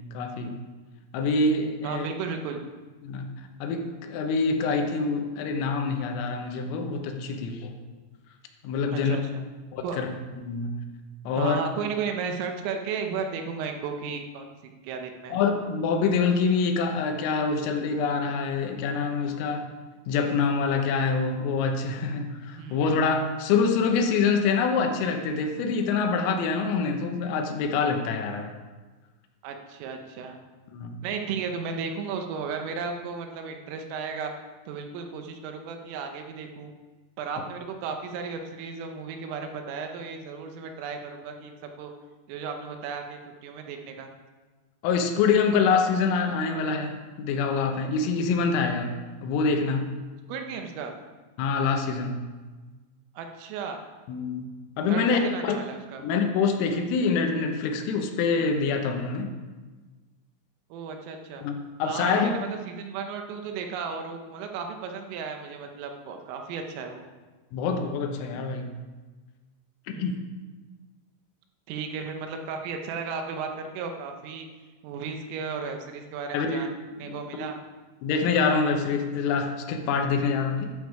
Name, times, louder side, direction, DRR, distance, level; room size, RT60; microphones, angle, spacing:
voice 1, 0.1-0.6 1.1-2.1 3.0-3.3 3.6-7.7 8.6-9.2 9.7-10.1 10.4-10.8 11.3-11.6 15.3-19.7 20.1-28.5 30.7-31.0 44.8-49.9 51.4-52.2 54.1-54.5 54.8-55.6 56.0-59.3 61.4-61.5 61.8-62.4 67.5-68.7 70.0-70.2 76.3-76.7 77.0-77.5 78.0-80.8, left 5 dB, 85° left, 4 dB, 3.7 m, -25 dB
voice 2, 1.8-2.6 8.9-9.4 9.8-10.0 11.4-15.4 22.6-22.8 29.4-30.4 31.0-34.3 34.7-36.7 37.2-41.9 42.3-44.1 50.3-51.0 53.2-53.8 54.9-56.0 60.7-61.4 61.8-67.0 69.9-70.2 71.7-74.5 74.8-77.6, right 5 dB, 85° right, 4 dB, 3.7 m, -34 dB
12.5 x 8.4 x 4.9 m, 1.3 s
omnidirectional pair, 5.7 m